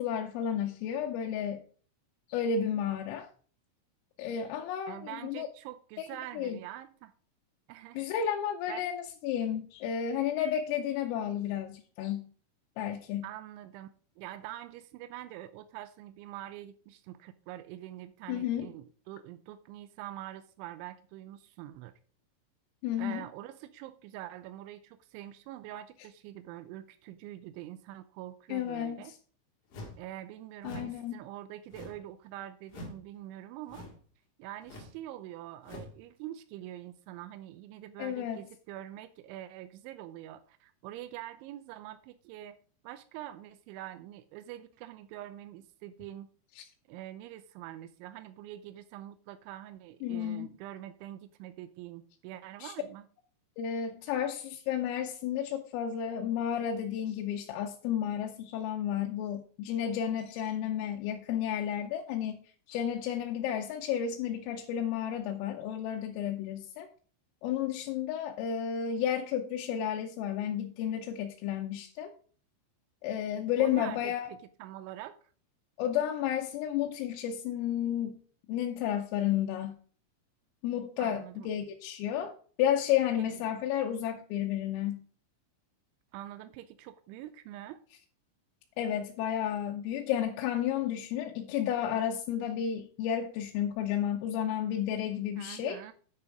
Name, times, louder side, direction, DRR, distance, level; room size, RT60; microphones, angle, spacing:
voice 1, 0.0-1.6 2.3-3.3 4.2-5.5 6.0-6.1 6.4-6.6 8.0-12.3 12.8-13.3 18.3-18.7 22.8-23.2 28.5-29.2 30.6-31.2 38.0-38.4 50.0-50.5 52.6-52.7 53.6-62.4 62.7-66.9 67.4-72.1 73.0-74.3 75.8-78.2 78.5-79.8 80.6-85.0 88.8-95.8, left 9 dB, 85° left, 2 dB, 3.5 m, -32 dB
voice 2, 4.9-7.1 7.7-8.0 8.7-8.8 13.2-13.9 14.2-21.9 23.0-29.1 30.0-33.9 34.4-42.6 42.8-46.3 46.9-53.1 73.6-75.2 81.0-81.5 83.2-83.4 86.1-87.8 95.4-95.9, right 13 dB, 85° right, 11 dB, 2.7 m, -45 dB
sound 1, 29.7-30.1 30.6-31.0 31.7-32.1 32.7-33.0 33.7-34.1 34.6-35.0 35.6-36.0, left 1 dB, 50° left, 2.8 m, -45 dB
9.3 x 6.8 x 5.1 m, 0.43 s
omnidirectional pair, 6.0 m